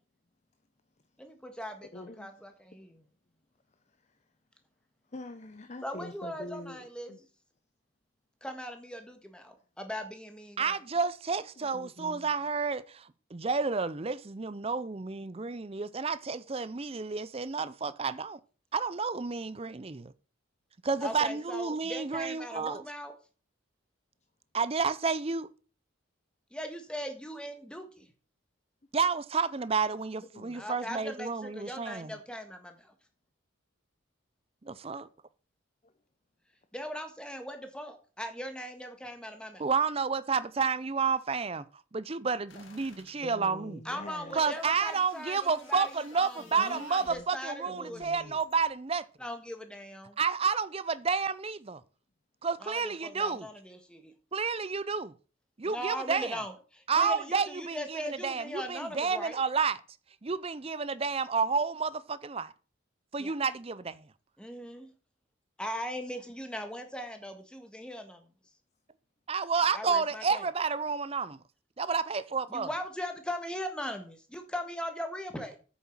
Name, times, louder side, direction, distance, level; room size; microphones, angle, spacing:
voice 1, 1.2-1.9 2.2-3.0 5.8-7.1 8.4-10.7 21.0-23.1 26.5-28.1 30.5-32.6 36.7-39.6 43.8-48.4 49.2-50.2 52.6-54.1 55.6-59.4 63.2-63.3 64.4-64.8 65.6-68.3 69.7-70.5 72.5-75.6, equal, 5° left, 1.6 m, -40 dB
voice 2, 1.8-2.5 3.7-4.2 5.1-7.2 11.5-12.3 30.3-30.7 35.8-35.9 42.5-44.5 46.4-48.4, left 2 dB, 35° left, 0.7 m, -46 dB
voice 3, 10.6-18.4 18.7-20.1 20.8-22.8 24.5-25.5 28.9-32.1 34.6-35.1 39.6-41.7 41.9-43.8 44.3-49.0 50.2-51.8 52.4-53.5 54.3-55.1 55.6-56.4 56.9-59.8 60.2-62.5 63.1-64.0 69.3-71.4 71.8-72.7, right 5 dB, 30° right, 0.5 m, -30 dB
sound 1, 42.5-43.2 44.5-47.3 48.0-48.8, left 5 dB, 65° left, 2.2 m, -56 dB
8.6 x 7.2 x 7.3 m
head